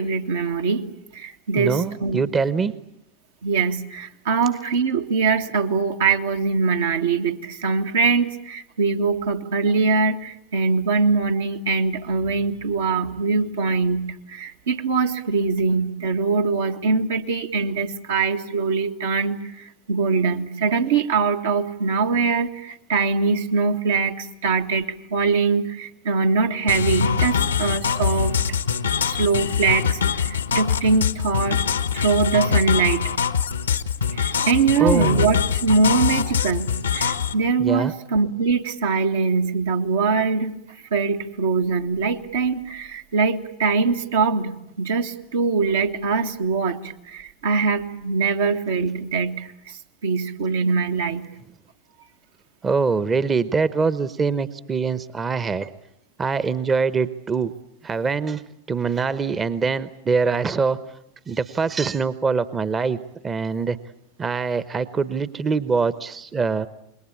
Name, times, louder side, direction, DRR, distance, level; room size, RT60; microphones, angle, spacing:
voice 1, 0.0-2.2 3.4-28.4 29.0-31.6 31.9-33.1 34.1-40.6 40.9-51.3, right 4 dB, 70° right, 3 dB, 1.7 m, -23 dB
voice 2, 1.6-2.7 34.8-35.3 37.6-37.9 52.6-55.7 56.2-57.5 57.8-58.4 58.7-60.8 61.3-63.0 63.2-63.8 64.2-66.7, right 5 dB, 20° right, 15 dB, 1.0 m, -23 dB
sound 1, 26.7-37.3, left 7 dB, 80° left, 1.1 m, -23 dB
27.0 x 22.0 x 8.6 m, 0.79 s
figure-of-eight pair, 85°, 0 cm